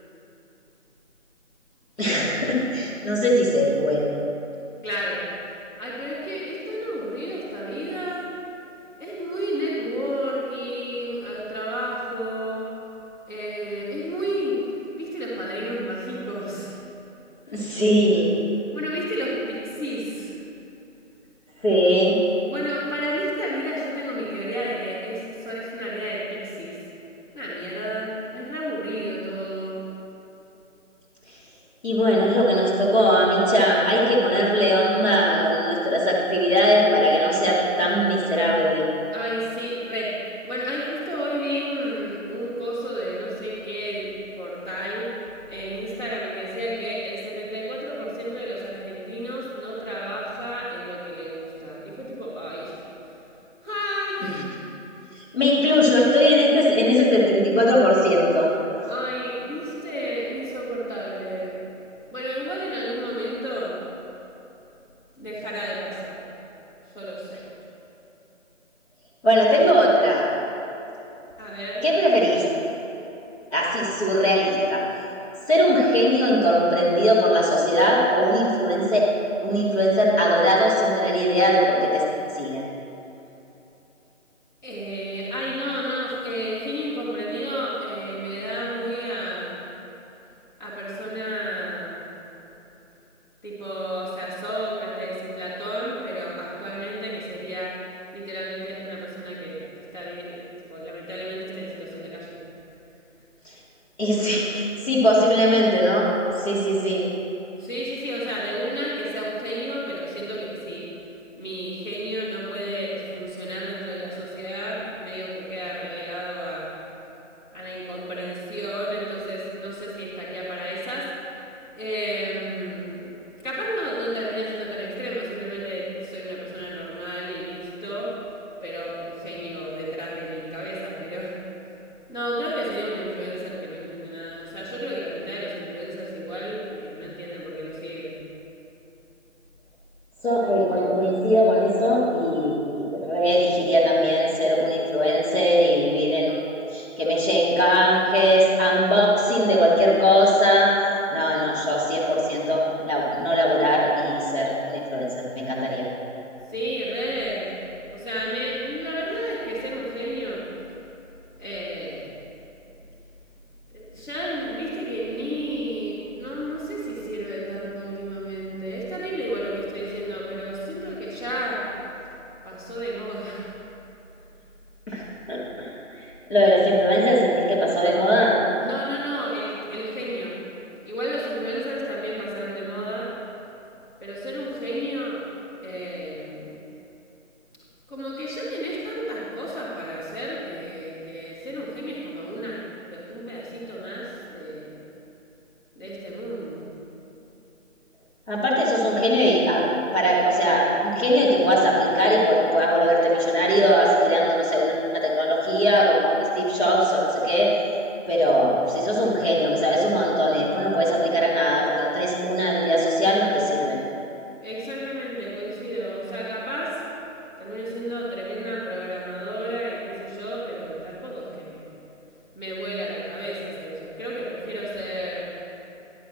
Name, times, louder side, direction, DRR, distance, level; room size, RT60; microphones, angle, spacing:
voice 1, 2.0-4.2 17.5-18.3 21.6-22.2 31.8-38.9 55.3-58.5 69.2-70.2 71.8-72.4 73.5-74.8 75.5-79.1 79.4-82.0 82.4-82.6 104.0-106.1 106.4-107.0 140.2-146.4 146.7-150.7 151.1-155.1 155.3-155.9 174.9-175.7 176.3-178.4 198.3-199.6 199.9-207.5 208.1-213.8, equal, 55° left, -6 dB, 1.9 m, -20 dB
voice 2, 4.8-5.3 5.8-8.3 9.0-12.8 13.3-14.6 15.0-16.7 17.5-17.6 18.7-20.4 22.5-26.8 27.3-29.9 39.1-40.2 40.4-45.1 45.5-52.8 53.6-54.4 58.9-61.6 62.1-63.8 65.1-66.3 66.9-67.4 71.4-71.9 84.6-89.6 90.6-92.1 93.4-97.8 98.1-100.4 100.7-102.4 107.6-110.9 111.3-116.7 117.5-121.1 121.7-123.1 123.4-128.2 128.6-131.4 132.1-138.2 156.5-157.5 157.9-160.4 161.4-162.1 163.7-171.7 172.4-173.5 178.6-180.4 180.8-183.1 184.0-185.2 185.6-186.5 187.9-192.6 192.9-194.7 195.8-196.7 214.4-216.8 217.4-221.7 222.4-225.4, equal, 35° left, -8 dB, 1.9 m, -31 dB
11.0 x 4.9 x 6.2 m, 3.0 s
figure-of-eight pair, 175°, 38 cm